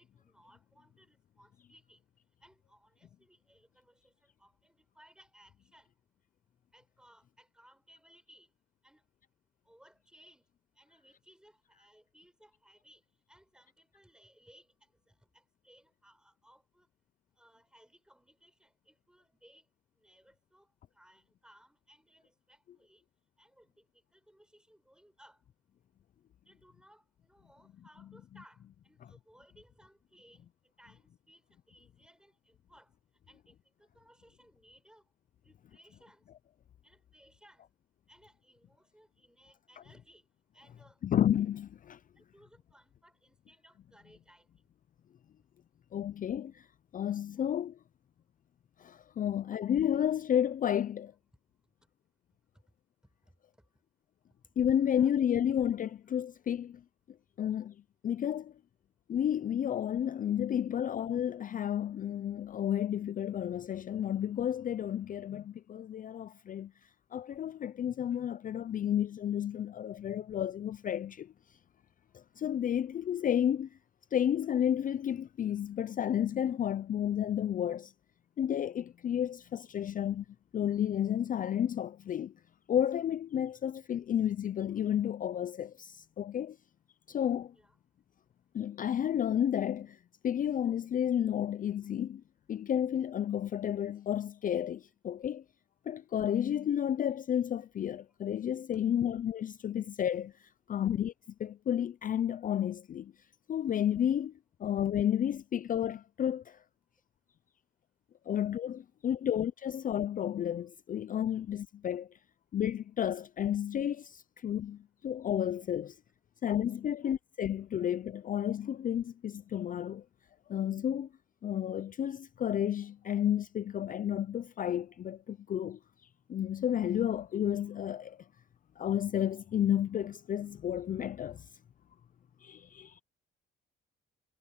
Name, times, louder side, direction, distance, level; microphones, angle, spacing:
voice 1, 0.0-2.0 2.4-5.9 6.7-8.5 8.8-9.0 9.7-10.5 10.8-13.0 13.3-16.9 17.4-19.6 20.0-23.0 23.4-25.4 26.5-30.5 30.8-32.9 33.3-33.5 33.8-35.0 35.4-36.2 36.8-37.6 38.1-40.2 40.5-41.0 42.2-44.5 47.3-47.5 53.2-53.3 54.9-55.1 87.5-87.8, right 1 dB, 5° right, 6.0 m, -62 dB
voice 2, 41.0-42.0 45.9-46.7 46.9-47.8 48.8-51.1 54.6-56.8 57.4-57.8 58.0-58.5 59.1-71.6 72.1-73.8 74.1-77.9 78.4-80.3 80.5-82.3 82.7-86.6 87.1-87.5 88.5-92.2 92.5-95.4 95.9-101.1 101.4-103.1 103.5-104.3 104.6-106.6 108.3-112.2 112.5-116.0 116.4-120.0 120.5-121.1 121.4-128.3 128.8-131.6 132.4-133.0, left 10 dB, 45° left, 0.5 m, -32 dB
cardioid pair, 90°, 20 cm